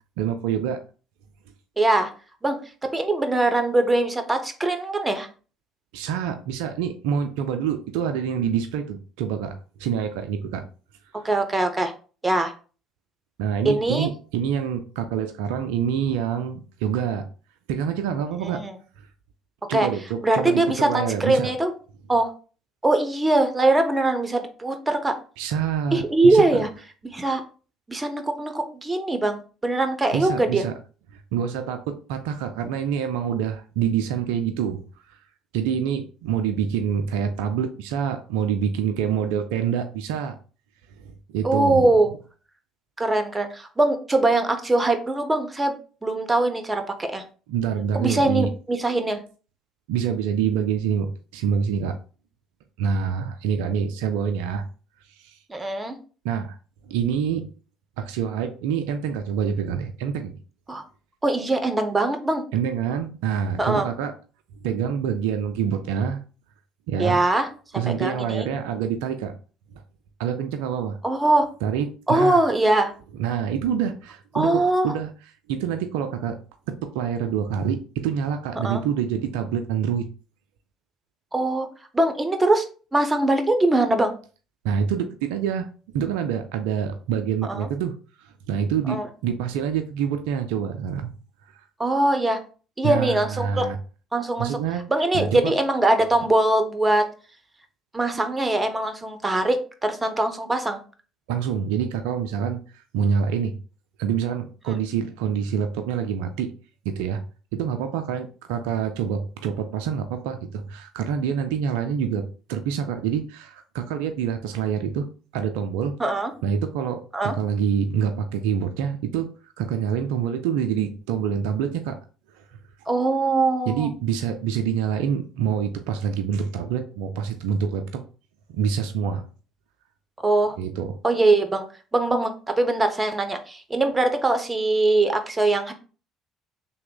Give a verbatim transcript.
Lenovo juga. Iya, Bang, tapi ini beneran dua-duanya bisa touchscreen kan ya? Bisa, bisa. Nih mau coba dulu. Itu ada yang di display tuh. Coba Kak. Sini ayo Kak, ini ke Kak. Oke, oke, oke. Ya. Nah, ini ini ini, ini yang Kakak lihat sekarang, ini yang Yoga. Pegang aja Kak, enggak apa-apa Kak. Hmm. Oke, Coba deh, co- berarti coba dia bisa diputar layar. touchscreen-nya Bisa. itu. Oh, oh iya, layarnya beneran bisa diputer, Kak. Bisa. Ih, Bisa iya ya, Kak. bisa bisa nekuk-nekuk gini, Bang. Beneran kayak Bisa, yoga dia. bisa. Nggak usah takut patah Kak, karena ini emang udah didesain kayak gitu. Jadi ini mau dibikin kayak tablet bisa, mau dibikin kayak model tenda bisa. Itu. Oh, keren keren. Bang, coba yang Axio Hype dulu, Bang. Saya belum tahu ini cara pakainya. Bentar, bentar Kok nih bisa di ini misahinnya? bisa bisa di bagian sini, di bagian sini Kak. Nah, ini Kak nih saya bawain ya. Mm-mm. Nah, ini Axio Hype, ini enteng Kak, coba aja pegang deh. Enteng. Oh, oh iya enteng banget, Bang. Enteng kan? Nah, uh-uh. coba Kakak pegang bagian keyboardnya. Ya, ya saya pegang ini. Layarnya agak ditarik Kak. Agak kenceng nggak apa-apa. Oh, tarik. Nah, oh iya. Nah itu udah, udah, oh. udah. Itu nanti kalau Kakak ketuk layar dua kali, itu nyala Kak. Uh-uh. Dan itu udah jadi tablet Android. Oh, Bang, ini terus masang baliknya gimana, Bang? Nah itu deketin aja. Itu kan ada ada bagian uh-uh. magnetnya tuh. Nah itu di, uh. dipasin aja ke keyboardnya, coba sekarang. Oh ya, iya nah, nih langsung ke langsung masuk. Bang ini nah, jadi coba. Emang nggak ada tombol buat masangnya ya, emang langsung tarik terus nanti langsung pasang. Langsung. Jadi Kakak misalkan mau nyala ini, nanti misalkan hmm. kondisi kondisi laptopnya lagi mati gitu ya, itu nggak apa-apa kalian Kakak coba coba pasang nggak apa-apa gitu, karena dia nanti nyalanya juga terpisah Kak. Jadi Kakak lihat di atas layar itu ada tombol. Uh-huh. Nah itu kalau uh-huh. Kakak lagi nggak pakai keyboardnya, itu Kakak nyalain tombol itu udah jadi tombol yang tabletnya Kak. Oh. Jadi bisa bisa dinyalain mau itu pas lagi bentuk tablet, mau pas itu bentuk laptop, bisa semua. Oh. Gitu. Oh iya iya Bang. Bang Bang, Bang. Tapi bentar saya nanya. Ini berarti kalau si Axio yang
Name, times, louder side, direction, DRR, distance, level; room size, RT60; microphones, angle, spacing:
voice 1, 0.2-0.8 5.9-10.6 13.4-17.2 17.7-18.6 19.7-21.5 25.4-26.4 30.1-30.7 31.1-34.8 35.1-35.2 35.5-40.4 41.3-41.9 47.5-48.5 49.9-52.0 52.8-54.6 55.2-55.4 56.2-56.6 56.9-57.5 58.0-60.4 62.5-64.1 64.6-66.2 66.9-67.2 67.8-69.3 69.7-69.8 70.2-71.0 71.6-72.4 73.2-75.1 75.5-76.4 76.7-80.1 84.6-91.1 92.8-93.8 94.4-94.8 95.1-95.5 101.3-102.6 102.9-103.5 104.0-106.5 106.9-107.2 107.5-115.1 115.3-115.9 116.4-119.3 119.6-122.0 123.7-128.0 128.5-129.3 130.6-130.9, right 7 dB, 70° right, 7 dB, 0.3 m, -26 dB
voice 2, 1.8-2.1 2.4-5.3 11.2-11.9 12.2-12.5 13.6-14.1 18.4-18.8 19.7-19.9 20.2-21.7 22.1-22.3 22.8-25.2 25.9-26.7 27.1-27.4 27.9-30.6 41.4-42.1 43.0-45.7 46.0-47.2 47.9-49.2 55.5-56.0 60.7-60.8 61.2-62.4 63.6-63.9 67.0-67.5 67.9-68.5 71.0-71.5 72.1-72.9 74.3-74.9 78.6-78.8 81.3-81.7 81.9-82.7 82.9-84.1 87.4-87.7 88.9-89.1 91.8-92.4 92.8-93.7 94.1-94.6 94.9-97.0 97.9-100.8 104.7-104.8 116.0-116.3 117.1-117.3 122.9-123.9 130.2-130.6 131.0-131.7 131.9-135.7, right 2 dB, 20° right, 6 dB, 0.7 m, -22 dB
3.3 x 2.1 x 3.8 m, 0.37 s
hypercardioid pair, 55°, 0 cm